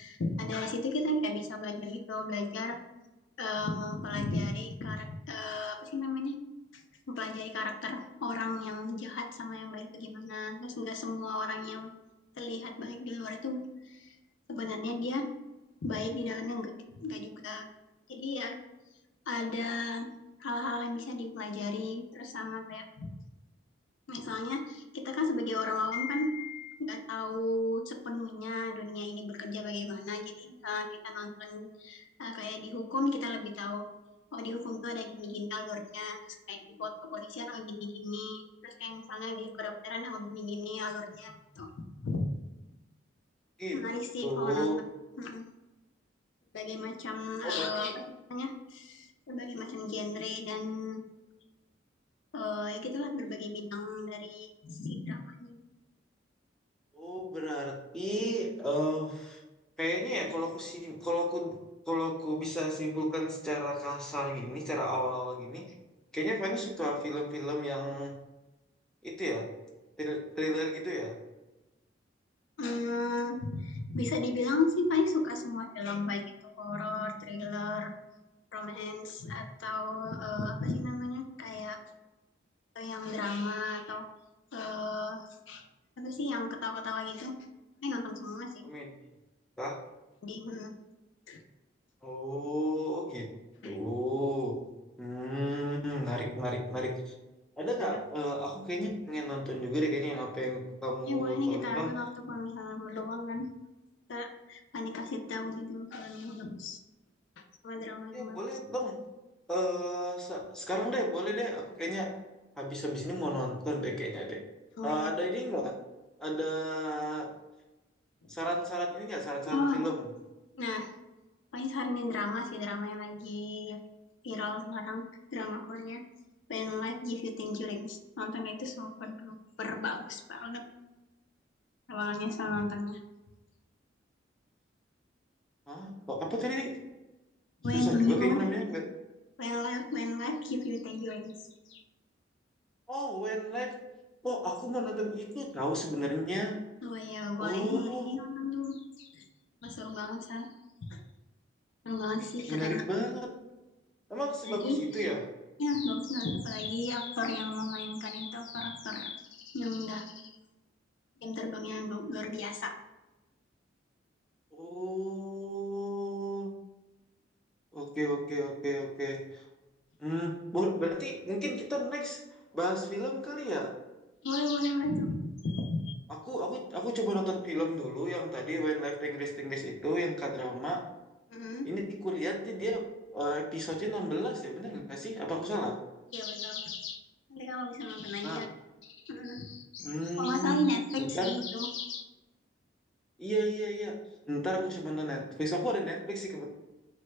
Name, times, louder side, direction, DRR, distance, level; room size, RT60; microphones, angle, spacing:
voice 1, 0.0-2.8 3.4-6.4 6.7-11.9 12.4-14.1 14.5-15.3 15.8-17.7 18.1-18.6 19.3-20.1 20.4-23.2 24.1-33.8 34.3-36.2 36.5-42.3 43.7-44.7 45.2-45.4 46.5-48.0 48.3-51.0 52.3-55.6 72.6-77.9 78.5-81.8 82.8-84.0 84.5-85.6 86.0-87.4 87.8-88.7 90.2-90.8 91.3-91.4 93.6-93.8 97.8-98.0 101.1-103.5 104.1-106.8 107.6-108.4 114.8-115.1 119.5-119.9 120.5-120.9 121.5-123.8 124.2-125.0 125.3-126.1 126.5-130.6 131.9-133.0 137.6-138.4 139.4-141.3 141.7-141.8 146.8-149.2 149.6-150.5 150.9-151.0 151.8-153.0 154.4-155.1 155.6-160.4 161.2-162.7 174.2-176.0 181.3-181.7 186.1-187.0 187.3-188.5 188.8-192.0, left 3 dB, 80° left, 4 dB, 0.4 m, -35 dB
voice 2, 44.2-44.7 47.4-47.9 56.9-59.4 59.8-61.6 61.9-65.7 66.1-68.1 69.0-69.5 70.0-71.2 88.6-88.9 89.6-89.8 92.0-93.3 93.6-94.7 95.0-97.1 97.6-101.9 108.1-109.0 109.5-112.2 112.6-114.4 114.8-115.7 116.2-117.3 118.3-120.0 135.7-136.8 137.7-138.8 142.9-143.7 144.2-146.6 147.4-148.1 152.2-153.3 154.1-155.2 164.5-166.5 167.7-169.4 170.0-172.2 172.5-173.7 176.3-180.8 181.6-182.8 183.1-185.8 188.2-188.4 189.8-190.6 191.0-191.3 193.2-194.0 194.3-196.5, equal, 5° left, -2 dB, 0.4 m, -33 dB
3.2 x 2.1 x 3.1 m, 1.0 s
head